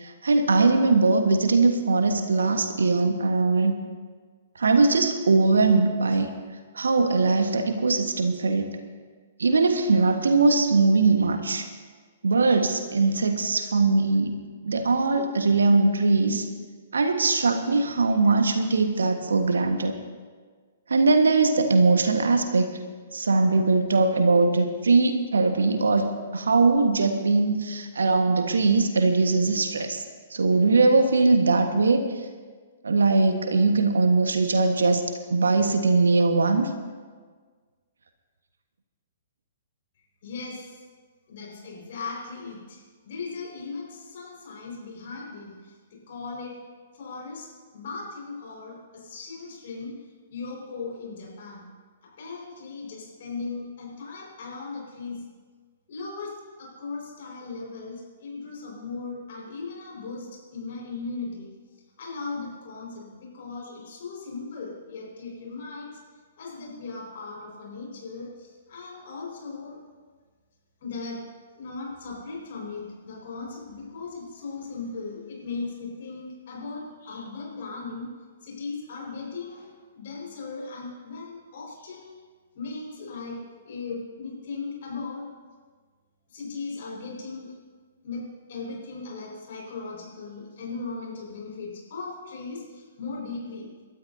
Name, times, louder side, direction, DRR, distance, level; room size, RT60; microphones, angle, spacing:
voice 1, 0.0-3.7 4.6-6.3 6.7-8.7 9.4-11.6 12.2-14.4 14.6-16.4 16.9-19.9 20.9-22.7 23.1-30.0 30.3-32.0 32.8-35.0 35.3-36.7, right 3 dB, 70° right, 6 dB, 1.5 m, -21 dB
voice 2, 40.2-40.8 41.3-46.7 46.9-51.7 52.0-55.2 55.9-61.5 62.0-66.0 66.4-69.8 70.8-78.1 78.4-82.2 82.5-85.3 86.3-87.5 88.0-93.7, left 4 dB, 55° left, -1 dB, 5.4 m, -38 dB
28.0 x 12.5 x 2.8 m, 1.5 s
figure-of-eight pair, 120°, 0 cm